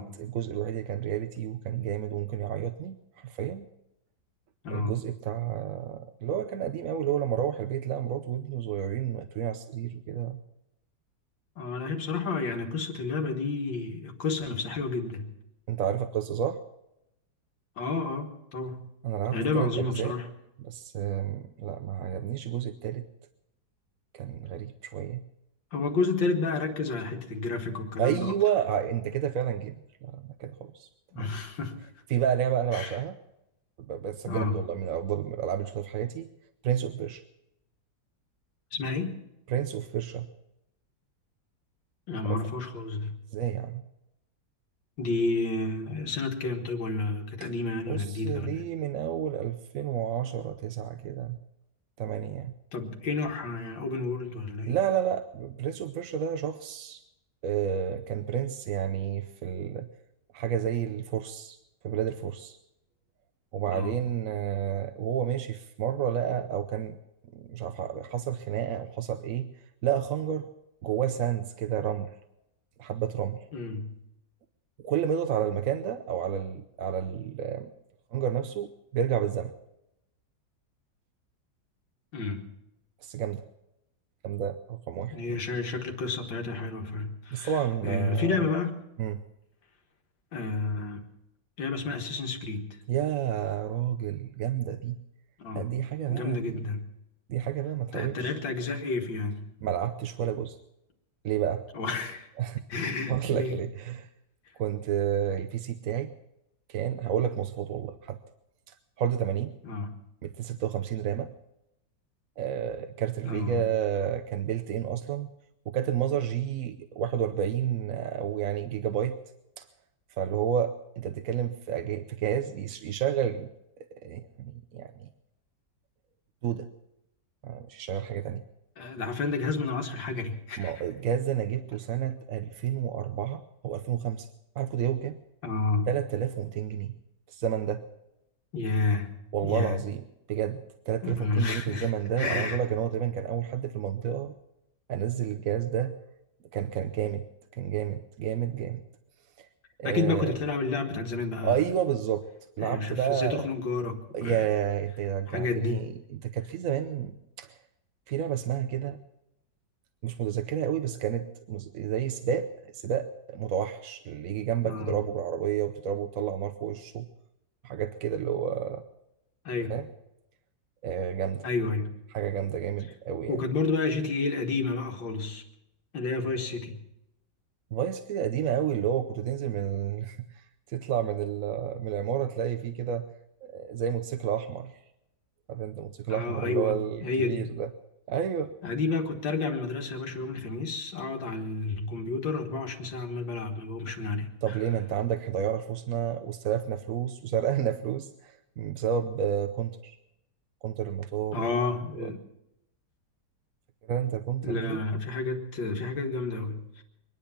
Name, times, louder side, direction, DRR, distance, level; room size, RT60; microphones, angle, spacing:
voice 1, 0.2-3.7 4.7-10.4 15.7-16.6 19.0-20.1 20.6-23.0 24.1-25.2 28.0-30.9 31.2-31.3 32.1-33.2 33.9-36.3 36.6-37.2 39.5-40.3 42.2-42.4 43.3-43.8 47.4-47.5 47.9-51.4 52.0-52.5 54.7-57.0 57.4-59.9 60.3-61.6 61.8-62.6 63.5-67.0 67.3-69.5 69.8-70.5 70.8-72.1 72.8-73.4 74.8-77.7 78.1-79.5 83.0-83.4 84.2-85.4 87.3-88.5 89.0-89.2 92.9-95.0 95.5-96.6 97.3-98.3 99.6-100.6 101.2-101.6 102.4-102.6 103.1-104.1 104.6-106.1 106.7-108.2 108.7-109.5 110.2-111.3 112.4-115.3 115.7-119.2 119.6-119.7 120.2-123.5 124.0-125.1 126.4-126.7 127.4-128.4 130.6-134.3 134.6-135.2 135.9-136.9 137.3-137.8 139.3-144.4 144.9-146.0 146.5-147.2 147.5-148.8 149.4-149.5 149.8-150.3 151.4-152.3 152.6-153.5 154.1-157.5 158.1-159.0 160.0-162.5 162.7-167.1 167.6-168.8 169.7-169.9 170.8-171.4 172.1-173.4 177.7-183.1 183.4-184.7 185.5-187.7 188.1-188.5 194.4-200.0 200.6-201.5 202.0-202.1 203.9-204.8, right 9 dB, 60° right, 9 dB, 0.9 m, -30 dB
voice 2, 11.6-15.3 17.8-18.9 19.3-20.3 25.7-28.4 31.1-31.9 32.7-33.0 34.3-34.6 38.7-39.2 42.1-43.2 45.0-48.6 52.7-54.8 63.7-64.0 73.5-74.0 82.1-82.5 85.1-88.8 90.3-91.1 91.6-92.8 95.4-95.8 96.1-96.8 97.9-99.5 101.7-102.3 102.7-103.6 109.6-109.9 113.2-113.6 128.8-130.7 135.4-135.9 138.5-139.2 139.4-139.8 141.0-142.6 149.8-151.6 152.6-154.4 155.3-155.8 164.6-165.0 169.5-169.8 171.4-171.9 173.3-175.4 175.9-176.8 186.1-187.5 188.6-194.6 201.3-202.2 204.4-206.8, left 3 dB, 90° left, 3 dB, 2.4 m, -31 dB
24.0 x 10.5 x 5.8 m, 0.86 s
omnidirectional pair, 2.0 m